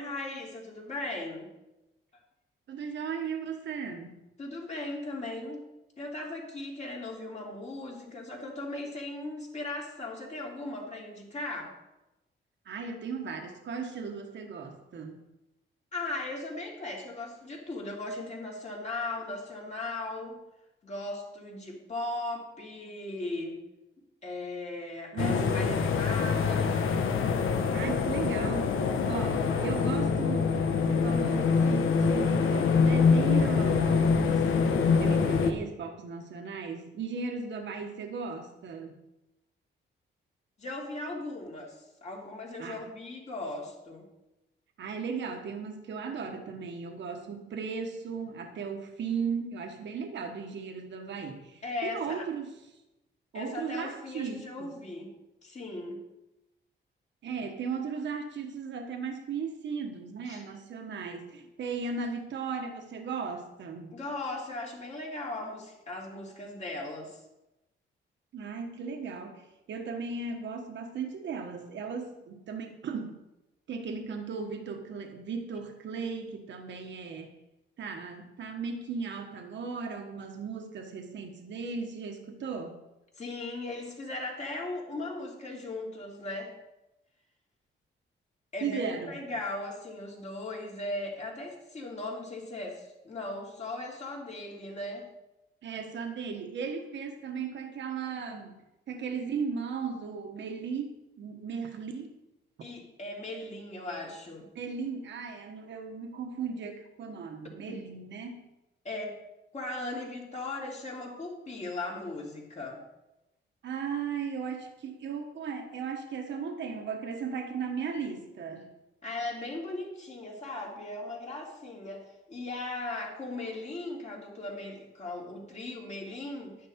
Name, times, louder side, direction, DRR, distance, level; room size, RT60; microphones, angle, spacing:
voice 1, 0.0-1.5 4.4-5.6 6.0-11.7 15.9-20.4 20.8-23.6 24.2-26.7 40.6-44.0 51.6-52.3 53.3-55.1 55.4-56.0 60.2-60.4 63.9-67.2 83.1-86.5 88.5-95.1 102.6-104.5 107.4-107.8 108.8-109.1 109.5-112.8 119.0-126.7, left 2 dB, 35° left, -2 dB, 2.8 m, -38 dB
voice 2, 2.7-4.1 12.6-15.2 25.1-25.4 27.7-34.4 35.0-39.0 42.6-42.8 44.8-52.5 53.3-54.7 57.2-64.0 68.3-73.2 73.7-77.4 77.8-82.8 88.6-89.1 95.6-102.2 104.5-108.4 113.6-118.7, right 5 dB, 65° right, 4 dB, 1.3 m, -36 dB
sound 1, 25.2-35.5, left 5 dB, 85° left, 1.1 m, -25 dB
11.5 x 9.6 x 4.3 m, 0.97 s
wide cardioid pair, 145°, 20 cm